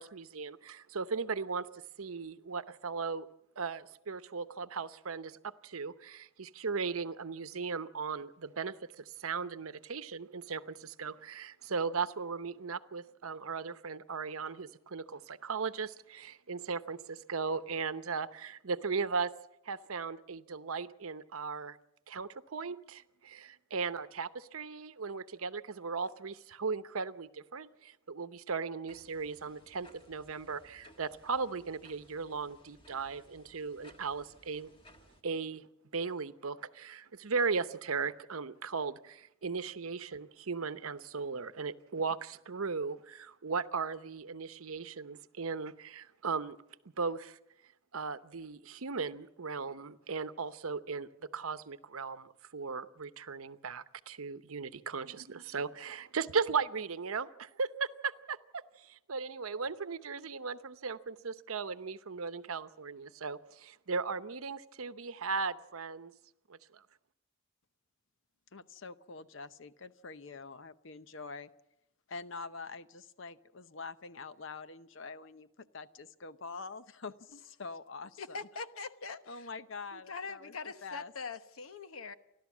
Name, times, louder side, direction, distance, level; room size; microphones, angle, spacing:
voice 1, 0.0-1.7 2.0-3.3 3.6-5.4 5.6-19.3 19.7-21.8 22.1-34.7 35.2-35.7 35.9-46.6 47.0-47.4 47.9-66.1 66.5-66.8, right 5 dB, 85° right, 0.8 m, -37 dB
sound 1, 28.9-35.2, equal, 25° left, 1.7 m, -61 dB
voice 2, 68.5-71.5 72.1-78.5 79.3-80.5 80.8-81.1, left 4 dB, 65° left, 0.8 m, -45 dB
voice 3, 78.2-79.5 79.9-82.1, left 4 dB, 85° left, 1.1 m, -43 dB
29.5 x 12.5 x 7.3 m
head